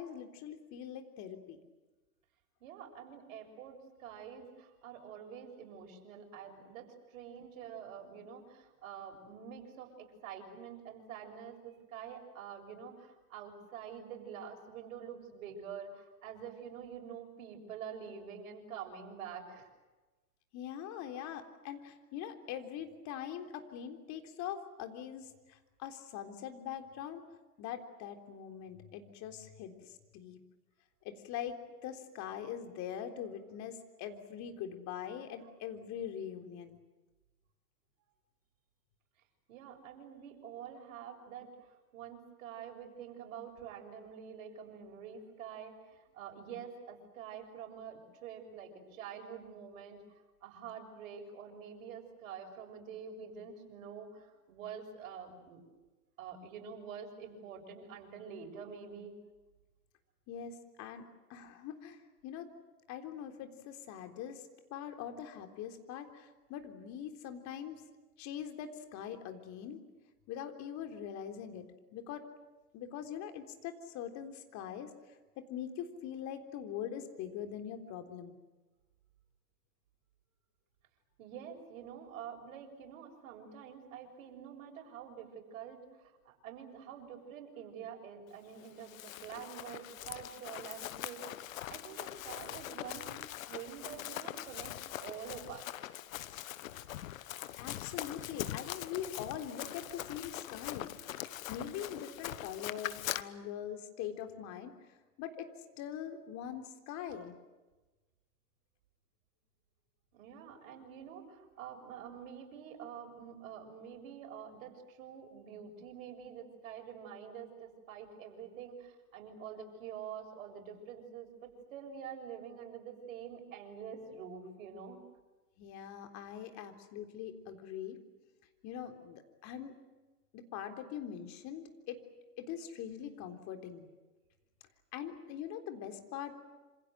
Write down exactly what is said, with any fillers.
literally feel like therapy. Yeah, I mean, airport skies are always emotional, and that strange, uh, uh, you know, uh, mix of excitement and sadness. The sky, uh, you know, outside the glass window looks bigger, as if you know, you know, people are leaving and coming back. Yeah, yeah. And you know, every time a plane takes off against a sunset background, that that moment it just hits deep. It's like the sky is there to witness every goodbye and every reunion. Yeah, I mean, we all have that one sky we think about randomly, like a memory sky. Uh, yes, a sky from a trip, like a childhood moment, a heartbreak, or maybe a sky from a day we didn't know was, um, uh, you know, was important until later, maybe. Yes, and you know, I don't know if it's the saddest part or the happiest part, but we sometimes chase that sky again without even realizing it. Because because you know, it's that certain skies that make you feel like the world is bigger than your problem. Yes, you know, uh, like, you know, sometimes I feel no matter how difficult, uh, I mean, how different India is, I mean, in terms of language, culture, landscape, I think the sky is one string that, you know, connects all of us. Absolutely. I think we all look at the same sky, maybe in different colors, angles, state of mind, but it's still one sky. Yeah, and you know, um, uh, maybe, um, uh, maybe uh, that's true beauty. Maybe the sky remind us, despite everything. I mean, all the chaos, all the differences, but still we are living under the same endless roof. You know. Yeah, I absolutely agree. You know, th- and the part that you mentioned, it it is strangely comforting. And you know the best part?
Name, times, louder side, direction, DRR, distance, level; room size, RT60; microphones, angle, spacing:
voice 1, 0.0-1.6 20.5-27.2 27.6-30.4 31.0-36.8 60.3-62.5 62.9-64.4 64.7-67.8 68.2-69.8 70.3-71.6 71.9-72.2 72.7-74.9 75.4-78.4 97.6-100.9 101.2-104.7 105.2-105.5 105.8-107.3 125.6-128.0 128.6-129.7 130.3-132.0 132.4-133.9 134.9-136.3, left 9 dB, 40° left, 6 dB, 3.7 m, -43 dB
voice 2, 2.6-19.7 39.5-55.6 56.2-59.2 81.2-93.1 93.5-95.7 110.1-125.0, right 7 dB, 60° right, 3 dB, 7.3 m, -47 dB
Run, 88.6-103.2, left 13 dB, 60° left, 1.3 m, -42 dB
27.5 x 27.0 x 7.8 m, 1.2 s
hypercardioid pair, 110°, 45 cm